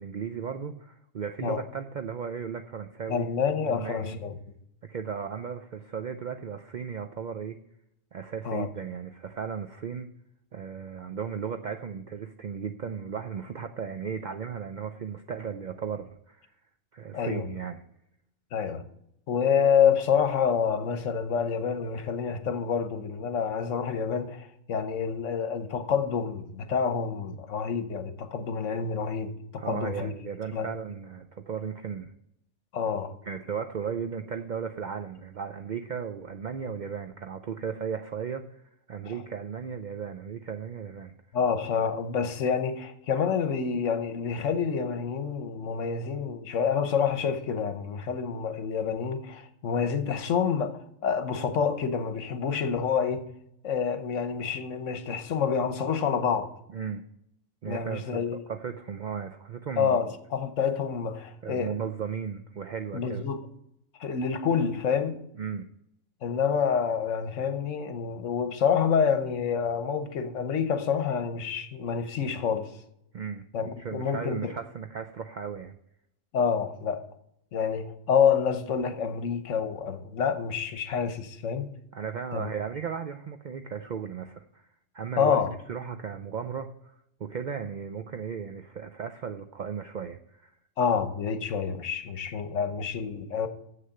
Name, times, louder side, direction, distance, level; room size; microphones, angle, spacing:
voice 1, 0.0-3.3 3.6-4.2 4.8-7.6 8.1-10.1 10.5-16.4 16.9-17.8 29.6-32.1 33.2-38.6 38.9-41.1 56.7-57.0 57.6-58.2 58.5-60.1 61.4-63.2 65.4-65.7 73.1-75.7 81.9-84.7 84.9-86.7 87.2-90.5, right 7 dB, 60° right, 0.5 m, -36 dB
voice 2, 3.1-4.3 8.4-8.7 17.1-17.5 18.5-18.8 19.3-30.1 30.5-30.7 32.7-33.1 39.1-39.2 41.3-53.2 53.6-56.5 57.7-58.4 59.8-61.7 62.9-63.4 64.0-65.2 66.2-72.7 73.5-74.5 76.3-77.1 77.5-81.7 82.3-82.5 85.2-85.5 90.8-93.5, left 6 dB, 75° left, 1.2 m, -28 dB
7.6 x 6.5 x 7.8 m
omnidirectional pair, 1.3 m